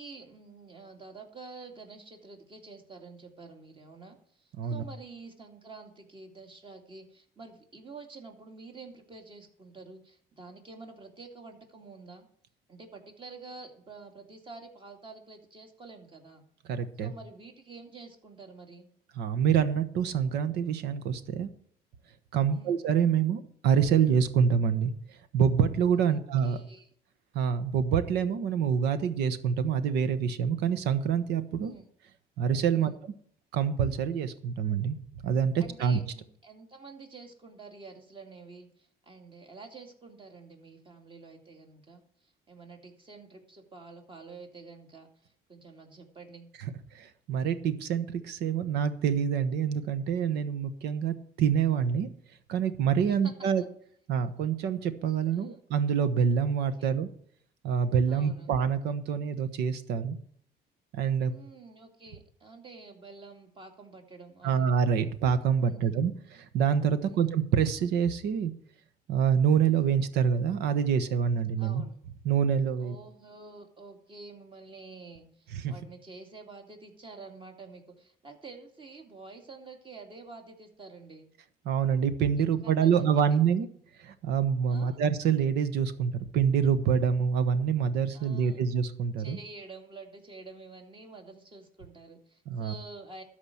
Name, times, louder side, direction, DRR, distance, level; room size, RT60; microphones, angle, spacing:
voice 1, 0.0-12.3 12.7-16.4 17.0-18.9 22.5-22.8 26.0-26.9 31.6-31.9 32.7-33.0 35.6-46.5 53.1-53.7 55.3-55.6 56.6-57.0 58.1-58.5 61.2-64.7 65.7-66.0 67.0-67.4 71.6-71.9 72.8-81.3 82.4-83.4 84.7-85.0 88.1-88.7 89.2-93.2, right 3 dB, 30° right, 3 dB, 2.5 m, -48 dB
voice 2, 16.7-17.1 19.2-21.5 22.3-24.9 25.3-26.6 27.3-31.7 32.4-32.9 33.5-35.0 35.2-36.0 46.9-52.1 52.5-53.6 54.1-57.1 57.6-60.2 60.9-61.3 64.4-68.5 69.1-71.8 72.2-72.9 75.5-75.7 81.6-83.7 84.0-89.4 92.5-92.7, right 7 dB, 80° right, 11 dB, 1.1 m, -26 dB
13.0 x 5.0 x 8.4 m, 0.62 s
cardioid pair, 110°, 17 cm